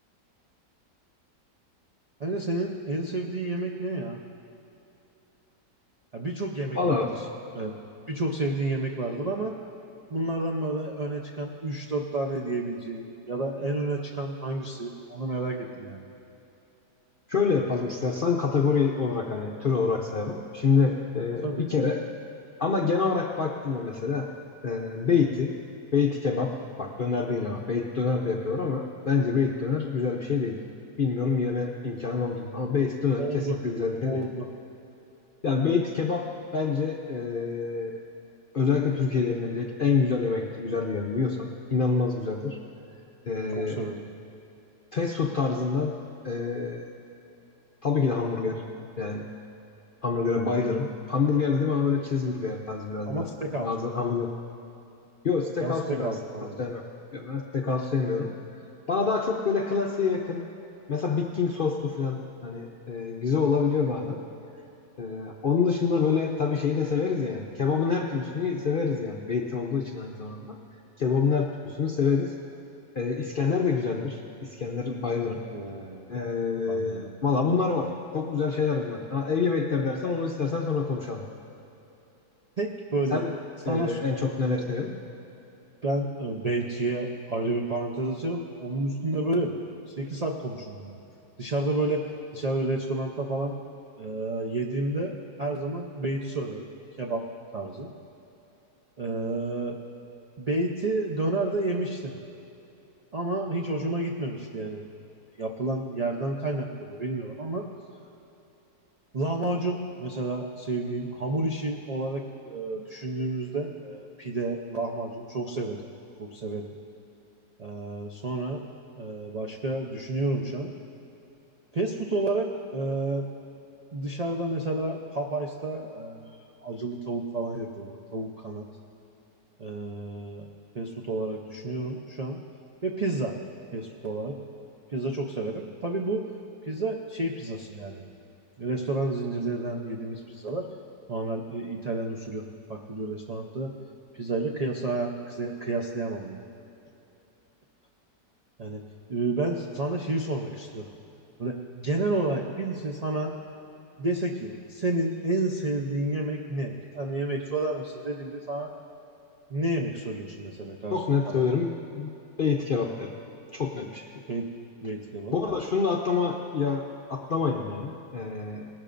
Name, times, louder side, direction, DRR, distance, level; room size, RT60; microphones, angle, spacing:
voice 1, 2.2-4.2 6.1-7.0 7.5-7.7 8.1-9.5 10.1-16.0 21.4-21.6 33.2-33.6 34.0-34.5 43.5-44.0 53.1-53.7 55.6-56.6 75.5-76.1 76.7-77.1 80.0-80.1 82.6-83.3 83.7-84.0 85.8-89.6 89.9-91.0 91.4-92.1 92.3-93.6 94.0-96.7 97.0-97.3 97.5-97.9 99.0-99.8 100.4-102.1 103.1-104.9 105.4-107.7 109.1-115.9 116.2-116.7 117.6-118.6 119.0-120.7 121.7-123.3 123.9-128.7 129.6-130.4 130.7-132.4 132.8-133.3 133.7-134.4 134.9-136.3 136.6-138.1 138.6-140.7 141.1-143.7 144.1-146.4 148.6-148.8 149.1-150.9 151.4-153.3 154.0-158.7 159.5-160.9 161.3-161.4 164.3-164.5 164.8-165.3, right 2 dB, 65° right, 0 dB, 0.4 m, -30 dB
voice 2, 6.8-7.1 17.3-22.0 22.6-24.3 24.6-25.5 25.9-30.6 31.0-34.2 35.4-36.3 36.5-38.0 38.5-42.6 43.3-43.8 44.9-45.9 46.2-46.8 47.8-48.6 49.0-49.3 50.0-54.3 55.2-56.1 56.6-56.8 57.1-58.3 58.9-60.4 60.9-64.2 65.0-70.6 71.0-72.3 72.9-75.4 76.1-81.2 83.1-83.3 83.6-84.9 160.9-161.7 161.9-162.1 162.4-163.1 163.5-164.0 165.3-168.7, left 5 dB, 60° left, 0 dB, 0.5 m, -27 dB
19.5 x 12.0 x 2.6 m, 2.9 s
omnidirectional pair, 1.7 m